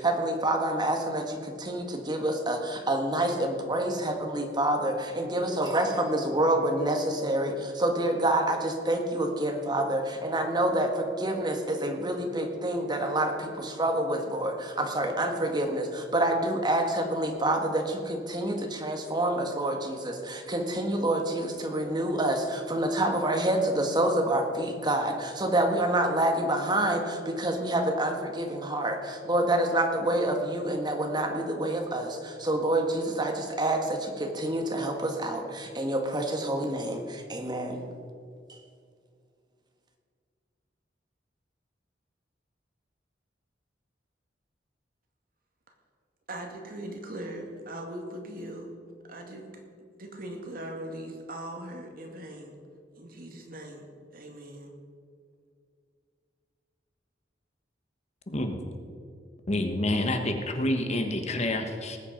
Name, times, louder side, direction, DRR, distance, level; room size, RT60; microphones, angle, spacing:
voice 1, 0.0-37.8 38.5-38.6, right 1 dB, 25° right, 3 dB, 1.6 m, -27 dB
voice 2, 46.3-48.7 49.1-49.6 50.0-52.6 53.0-53.9 54.1-54.7, right 1 dB, 55° right, 2 dB, 2.1 m, -40 dB
voice 3, 58.3-58.6 59.5-62.0, left 1 dB, 40° left, 5 dB, 1.2 m, -28 dB
19.5 x 8.4 x 5.2 m, 2.2 s
head